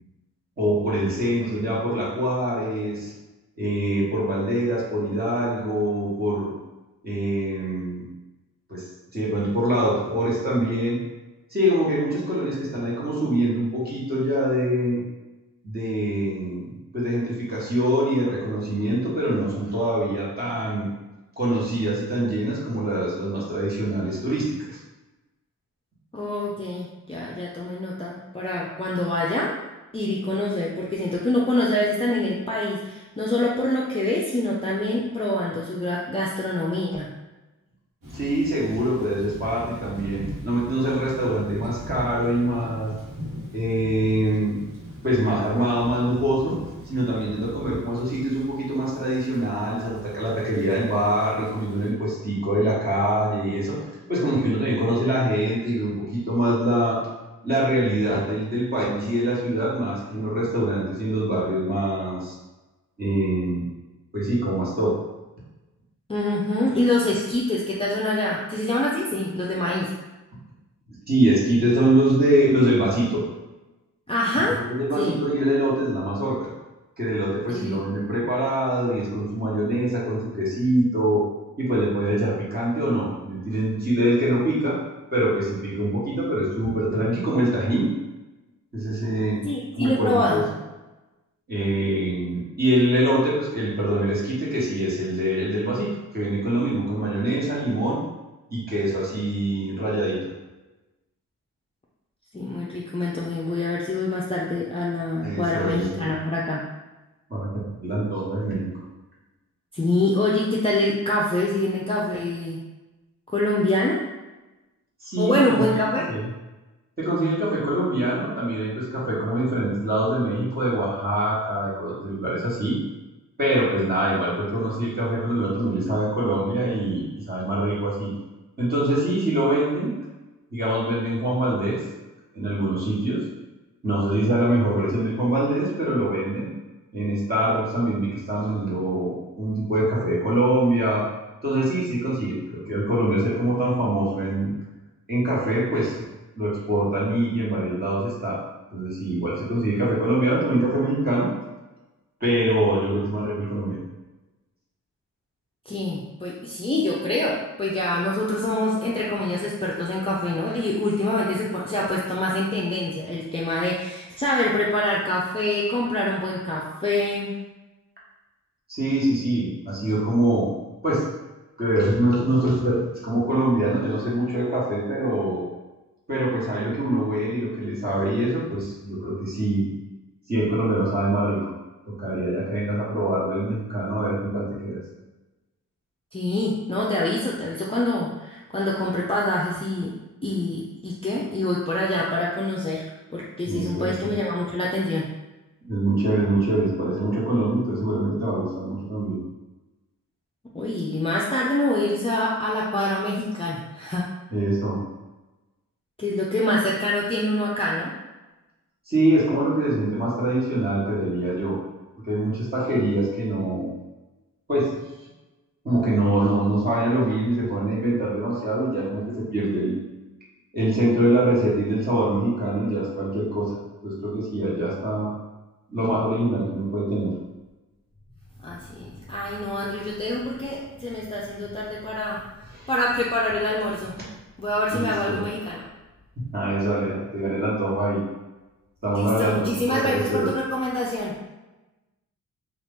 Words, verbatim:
o por el centro, ya por La Juárez, eh, por Valderas, por Hidalgo, por, em, pues sí, de pronto por la otra Forest también. Sí, como que hay muchas colonias que están ahí como subiendo un poquito ya de, de, pues de gentrificación y de reconocimiento, pero no son todavía tan conocidas y tan llenas como las, las más tradicionales turísticas. Okey, ya ya tomé nota para cuando vaya, ir y conocer, porque siento que uno conoce a veces también el país, no solo por lo que ve, sino también probando su gra gastronomía. Sí, seguro, pues eso es parte también. No meternos el restaurante más caro y más, eh, pues más armado, más lujoso, sino también yendo a comer como a esos sitios un poquito más tradicionales, a la, taca- la taquería del barrio, comiendo en el puestico de la calle y eso, pues como que uno también conoce la gente y ve un poquito más la, la realidad del, del país y de la ciudad, más que en los restaurantes y en los barrios más, eh, pues sí, como más top. Ujú. Y los esquites, ¿qué tal son allá? ¿Sí se llaman así? Sí, los de maíz. Sí, esquites son los de los del vasito. Ajá, Los del sí, vasito y el elote es la mazorca, que el elote pues sí lo sí. venden preparado y es con su mayonesa, con su quesito y pues le pueden echar picante o no. Tienen chile del que no pica, pero pues sí pica un poquito, pero es súper tranqui como el tajín. Es ese, Sí, sí me lo he acuerdo de probado. eso. Eh, y el elote, pues el, perdón, el esquite que sí es el, de, el del vasito, que viene con lo mismo, con mayonesa, limón y queso así rayadito. Sí, muy rico, me antojé. Voy a ver si voy más tarde a la cuadra Eso, eso, mexicana por acá. para que el antojo de México. Sí, oye, ¿y qué tal el café? ¿Si venden café colombiano? O Sí, bueno, se un buen café. consigue. Se consigue el café colombiano, también hay pues café como de diferentes lados de México, de Oaxaca, de, co- de lugares así, pero pues nada, igual creo que uno sí el café colombiano también le sabe a Colombia y, y sabe más rico así. Entonces sí, sí lo venden, digamos venden Juan Valdés en algunos sitios, no sé si sea la mejor versión del Juan Valdés, pero lo venden. En Starbucks también vi que estaban vendiendo un tipo de café de Colombia, entonces sí, sí consiguen, creo que el Colombia ser como tan famoso en, en café, pues lo exportan y, y en varios lados está. Entonces, sí, igual se consigue café colombiano, también café mexicano, pero yo creo que es más rico el colombiano. Sí, pues sí, yo creo. Pues ya nosotros somos, entre comillas, expertos en café, ¿no? Y últimamente se, pu- se ha puesto más en tendencia el tema de saber preparar café, comprar un buen café. Sí, sí, sí, ha sido como, pues, que es nuestro- nuestros expertos como colombianos, yo no sé mucho de café, pero, pero pues sabe lo que uno huele y lo que le sabe y eso, pues yo creo que sí, sí el colombiano sabe más rico. Tocaría ya que vengas a probarlo el mexicano a ver con cuál te quedas. Sí, no, te aviso, te aviso cuando, cuando compre pasajes y, y, y qué, y voy por allá para conocer, porque sí es un Eso, país que me eso. llama mucho la atención. Es muy chévere, es muy chévere, se parece mucho a Colombia, entonces seguramente te va a gustar mucho también. Uy, y más tarde me voy a ir a, a la cuadra mexicana, Eso. que es lo que más cercano tiene uno acá, ¿no? Sí, es como lo que se siente más tradicional, creería yo, porque hay muchas tajerías que no, pues, como que no, no, no saben a lo mismo y se ponen a inventar demasiado y ya como que se pierde el, el centro de la receta y del sabor mexicano y ya es cualquier cosa. Entonces creo que sí, allá está lo más original que uno puede tener. Así es. Ay, no, Andrew, yo te dejo porque se me está haciendo tarde para, para preparar el almuerzo. Voy a ver si me hago algo Listo. mexicano. Ah, eso, Aleja, te gana el antojo ahí. Estamos Listo, hablando, muchísimas gracias por tu recomendación.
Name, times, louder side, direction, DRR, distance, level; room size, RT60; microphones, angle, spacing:
voice 1, 0.6-3.1 3.6-6.5 7.0-8.1 8.7-8.9 9.1-11.0 11.5-15.0 15.6-20.9 21.4-24.8 38.1-42.9 43.5-44.6 45.0-46.6 46.9-53.8 54.1-57.0 57.4-62.3 63.0-63.7 64.1-65.0 71.1-73.3 74.5-76.5 77.0-81.2 81.6-84.8 85.1-87.9 88.7-89.5 89.8-90.4 91.5-98.0 98.5-100.3 105.2-106.1 107.3-108.7 115.0-115.8 116.1-116.3 117.0-122.8 123.4-128.1 128.6-130.0 130.5-131.8 132.3-133.2 133.8-136.5 136.9-141.1 141.4-144.5 145.1-146.0 146.4-148.4 148.7-151.3 152.2-153.8 168.7-170.5 170.8-171.1 171.6-175.5 176.1-179.7 180.3-181.4 182.0-184.8 193.4-194.1 195.7-199.2 204.3-204.8 208.9-211.6 212.0-213.7 214.5-214.8 215.6-219.8 220.5-223.5 223.8-225.1 225.7-227.1 232.5-232.7 234.7-235.2 236.3-238.0 238.8-240.3, right 1 dB, 30° right, -7 dB, 1.2 m, -24 dB
voice 2, 26.1-29.5 29.9-37.1 54.1-54.2 66.1-69.9 74.1-74.6 75.0-75.1 77.5-77.8 89.4-90.4 102.3-106.6 109.7-112.6 113.3-114.0 115.2-116.0 155.7-167.3 186.1-189.9 190.2-192.8 193.1-195.0 200.5-204.0 206.0-207.9 228.4-232.2 232.7-233.9 234.4-235.6 238.9-241.1, left 1 dB, 15° left, -5 dB, 0.4 m, -25 dB
Thunder / Rain, 38.0-51.9, equal, 75° right, 1.2 m, -40 dB
2.9 x 2.4 x 3.4 m, 1.1 s
wide cardioid pair, 110°, 33 cm